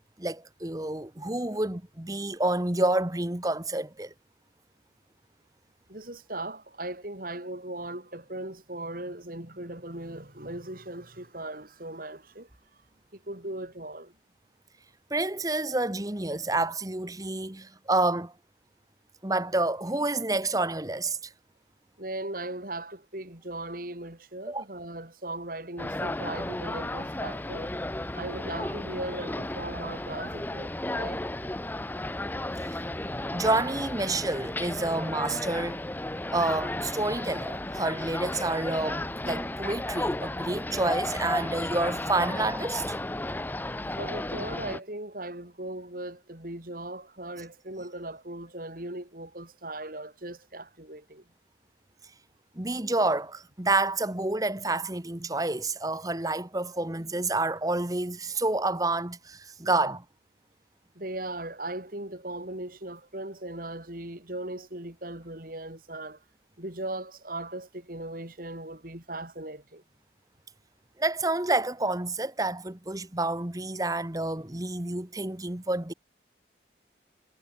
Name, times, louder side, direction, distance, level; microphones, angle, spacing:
voice 1, 0.2-4.1 15.1-18.3 19.2-21.3 24.5-24.6 32.6-32.8 33.3-35.8 36.3-42.9 52.5-60.0 71.0-75.9, right 2 dB, 20° right, 1.4 m, -29 dB
voice 2, 5.9-12.5 13.1-14.1 22.0-27.8 28.1-31.2 44.0-51.2 61.0-66.2 66.6-69.8, right 1 dB, 50° right, 4.0 m, -38 dB
sound 1, 25.8-44.8, left 1 dB, 10° left, 0.6 m, -33 dB
head